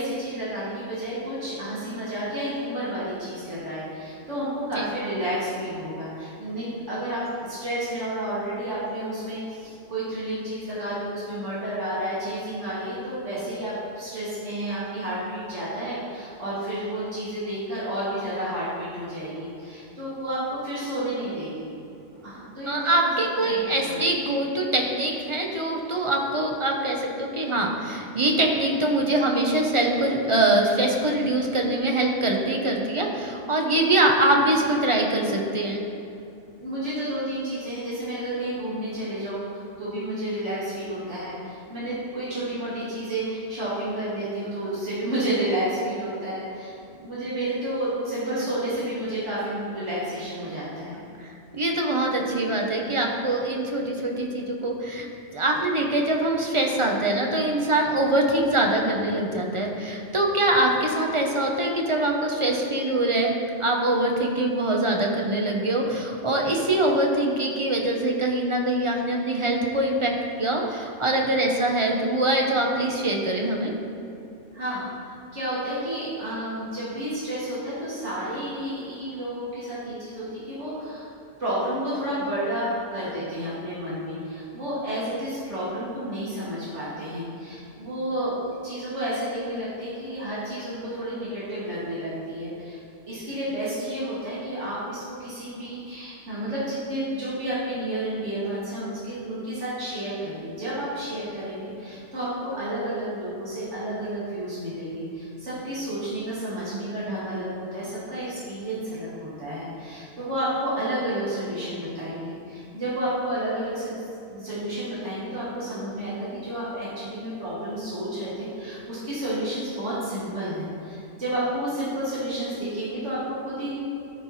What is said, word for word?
ऐसी चीज़ लगाने की बजाय कुछ हँसी मज़ाक या ह्यूमर वाली चीज़ लगाएँ, तो हमको जी। काफ़ी रिलैक्स फ़ील होगा। नहीं, अगर आप स्ट्रेस में और ऑलरेडी आपने उसमें कोई थ्रिलिंग चीज़ लगा दी, उसमें मर्डर आ रहा है, चेज़िंग आ रही है, तो वैसे ही आप स्ट्रेस में हैं, आपकी हार्ट बीट ज़्यादा है और फिर वो चीज़ें देखकर और भी ज़्यादा हार्ट बीट हो जाएगी, तो वो आपको फिर सोने नहीं देगी। हाँ, तो अ, ये आपकी कोई हुँ। ऐसी गो टू टेक्निक है जो तो आपको आप कह सकते हो कि हाँ, ये टेक्निक तो मुझे हमेशा सेल्फ को अ, स्ट्रेस को रिड्यूस करने में हेल्प करती ही करती है और ये भी आ आप भी इसको ट्राई कर सकते हैं? मुझे तो दो तीन चीज़ें हैं, जैसे मैं अगर कहीं घूमने चले जाऊँ, तो भी मुझे रिलैक्स फ़ील होता है। मैंने कोई छोटी-मोटी चीज़ें शॉपिंग कर लेती हूँ, तो उससे भी मुझे रिलैक्स फ़ील होता है। मुझे मेरे तो सिंपल सोने से भी मुझे काफ़ी रिलैक्सेशन हो जाता है। ये तो बहुत अच्छी बात है कि आपको इन छोटी-छोटी चीज़ों को आपने देखा है जब हम स्ट्रेस आता है ना तो इंसान ओवरथिंक ज़्यादा करने लग जाता है। तो क्या आपके साथ ऐसा होता है कि जब आपको स्ट्रेस फ़ील हो रहा है, आप ओवरथिंकिंग बहुत ज़्यादा करने लग गए हो और इसी ओवरथिंकिंग की वज़ह से कहीं न कहीं आपने अपनी हेल्थ को इम्पैक्ट किया हो? और अगर ऐसा है तो हुआ है तो आप प्लीज़ शेयर करें हमें? हाँ, क्या होता है कि अ, जब भी स्ट्रेस होता है, तो सारे ही ही लोगों के साथ ये चीज़ होती है कि वो प्रॉब्लम को थोड़ा बड़ा कर देते हैं अपने मन में। वो एज़ इट इज़ प्रॉब्लम को नहीं समझ पाते हैं। वो चीज़ों को ऐसे देखने लगते हैं कि हर चीज़ उनको थोड़ी नेगेटिव लगने लगती है। इसके लिए बेस्ट ये होता है कि आप इसको किसी भी अ, मतलब जितने जो भी आपके नियर एंड डियर वन्स हैं, उसके उनके साथ शेयर करिए। जब आप शेयर करेंगे, तो आपको अलग-अलग लोगों से अलग-अलग व्यूज़ मिलेंगे। सबके सोचने का, समझने का ढंग अलग होता है, सबका एक्सपीरियंस अलग होता है। तो वो आपको अलग-अलग सॉल्यूशन बताएँगे। जब वो आपको अलग-अलग स सॉल्यूशन बताएँगे, तो आपको समझ में आएगा कि जो आप एक्चुअली में प्रॉब्लम सोच रहे थे, उसके सॉल्यूशंस बहुत सिंपल हैं। जब आपको वो सिंपल सॉल्यूशंस दिखेंगे, तो आपको खुद ही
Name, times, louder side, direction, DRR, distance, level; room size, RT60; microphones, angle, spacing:
voice 1, 0.0-21.7 22.2-22.7 23.4-24.0 36.6-51.0 52.9-53.1 59.9-60.0 74.5-81.1 81.4-92.8 93.1-123.8, right 1 dB, 85° right, -10 dB, 2.5 m, -31 dB
voice 2, 22.7-35.8 48.4-48.5 51.2-55.1 55.3-63.3 63.6-73.7, right 1 dB, 30° right, 1 dB, 0.9 m, -23 dB
13.5 x 4.6 x 4.2 m, 2.7 s
omnidirectional pair, 1.2 m